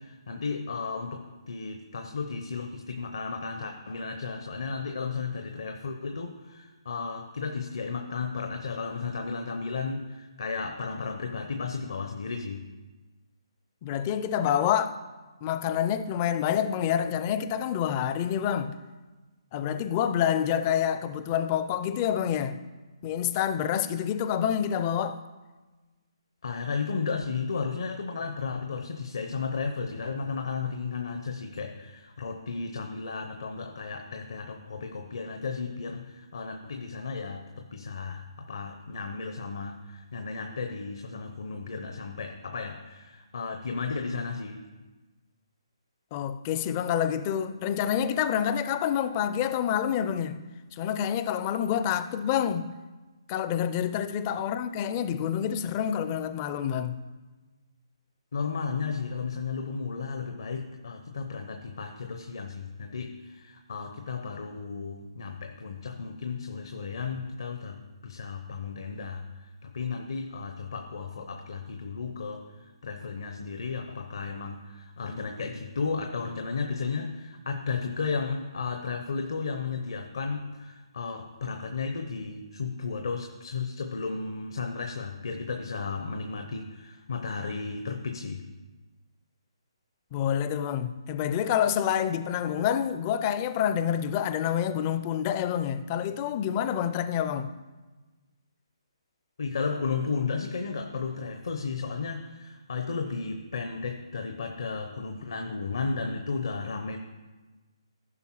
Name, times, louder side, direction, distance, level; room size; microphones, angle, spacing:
voice 1, 0.0-12.7 26.4-44.7 54.4-54.5 58.3-88.4 99.4-107.0, left 4 dB, 60° left, 0.8 m, -34 dB
voice 2, 13.8-15.0 15.4-18.8 19.5-22.6 23.0-25.2 46.1-50.4 50.7-52.7 53.3-57.0 90.1-97.6, left 9 dB, 25° left, 0.4 m, -27 dB
16.0 x 5.4 x 3.1 m
figure-of-eight pair, 135°, 3 cm